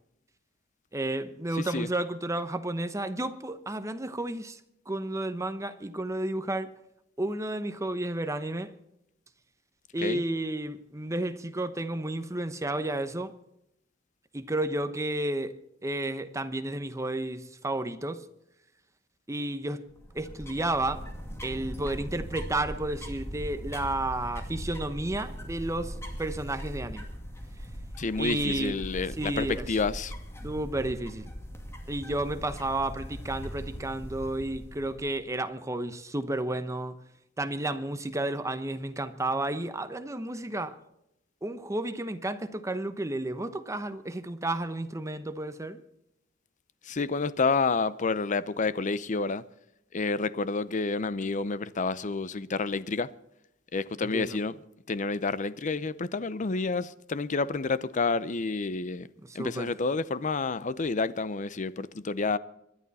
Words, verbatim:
Eh, me Sí, gusta mucho sí. la cultura japonesa. Yo, po- hablando de hobbies con lo del manga y con lo de dibujar, uno de mis hobbies es ver anime. Ok. Y desde chico tengo muy influenciado ya eso. Y creo yo que eh, también es de mis hobbies favoritos. Y yo estudiaba el poder interpretar, por decirte, la fisionomía de los personajes de anime. Sí, muy difícil, Y eh, las sí, es perspectivas. súper difícil. Y yo me pasaba practicando, practicando y creo que era un hobby súper bueno. También la música de los animes me encantaba. Y hablando de música, un hobby que me encanta es tocar el ukelele. ¿Vos tocás, algo- ejecutabas algún instrumento, puede ser? Sí, cuando estaba por la época de colegio, ¿verdad? Eh, recuerdo que un amigo me prestaba su, su guitarra eléctrica. Eh, justo mi Entiendo. vecino tenía una guitarra eléctrica y dije, préstame algunos días, también quiero aprender a tocar y empecé a Súper. hacer todo de forma autodidacta, vamos a decir, por tutorial.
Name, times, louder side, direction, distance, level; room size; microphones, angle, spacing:
voice 1, 0.9-4.6 4.9-6.7 7.2-8.7 9.9-13.3 14.3-15.6 15.8-18.2 19.3-19.9 20.1-21.0 21.4-27.1 28.2-28.8 29.2-29.7 30.4-31.3 31.9-37.0 37.4-40.7 41.4-45.8 54.0-54.4 59.2-59.7, right 1 dB, 15° right, 0.9 m, -32 dB
voice 2, 1.5-1.9 10.0-10.2 28.0-30.1 46.8-49.4 49.9-53.1 53.7-54.6 54.9-59.1 59.3-62.4, left 4 dB, 40° left, 0.6 m, -29 dB
fotja aguait del sabogal, 19.9-35.1, equal, 15° left, 2.4 m, -40 dB
25.5 x 11.0 x 4.2 m
head